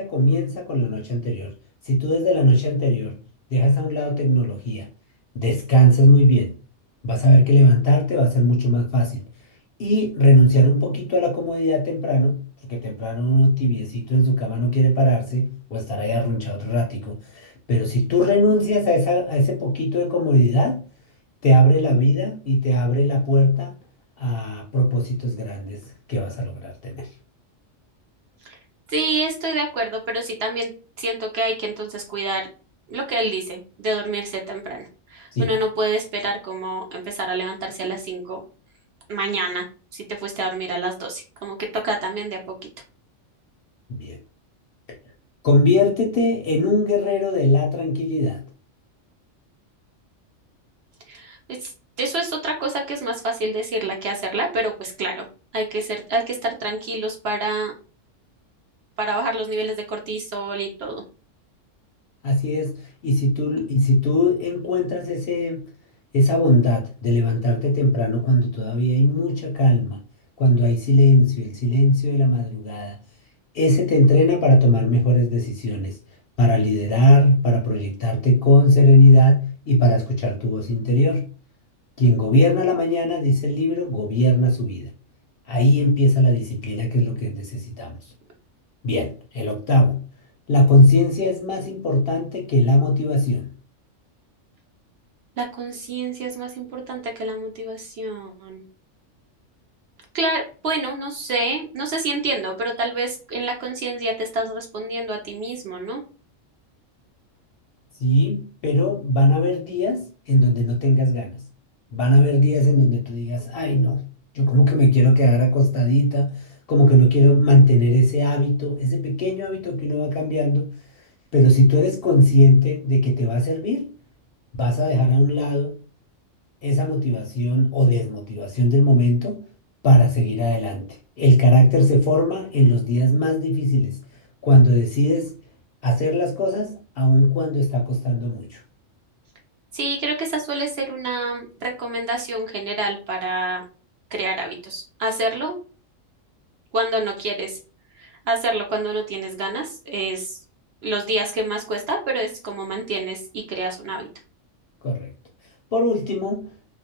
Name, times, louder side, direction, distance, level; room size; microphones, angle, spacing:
voice 1, 0.0-1.5 1.8-3.2 3.5-4.9 5.3-6.5 7.0-9.2 9.8-12.4 12.7-20.8 21.4-23.7 24.2-27.1 35.3-35.5 43.9-44.2 45.4-48.4 62.2-65.6 66.1-70.0 70.4-73.0 73.5-76.0 76.4-81.3 82.0-84.9 85.5-88.0 88.8-90.0 90.5-93.5 108.0-111.4 111.9-114.0 114.3-120.7 121.3-123.9 124.5-125.8 126.6-129.4 129.8-130.9 131.2-134.0 134.4-135.3 135.8-138.6 154.8-155.1 155.7-156.5, left 1 dB, 60° left, 0.6 m, -18 dB
voice 2, 28.9-30.7 31.0-32.5 32.9-38.4 39.1-39.7 39.9-42.6 51.1-51.7 52.0-55.3 55.5-57.7 59.0-61.0 95.4-98.6 100.1-106.0 139.7-143.6 144.1-145.6 146.7-147.6 148.0-150.4 150.8-154.1, right 2 dB, 65° right, 0.7 m, -27 dB
2.3 x 2.1 x 2.7 m
omnidirectional pair, 1.3 m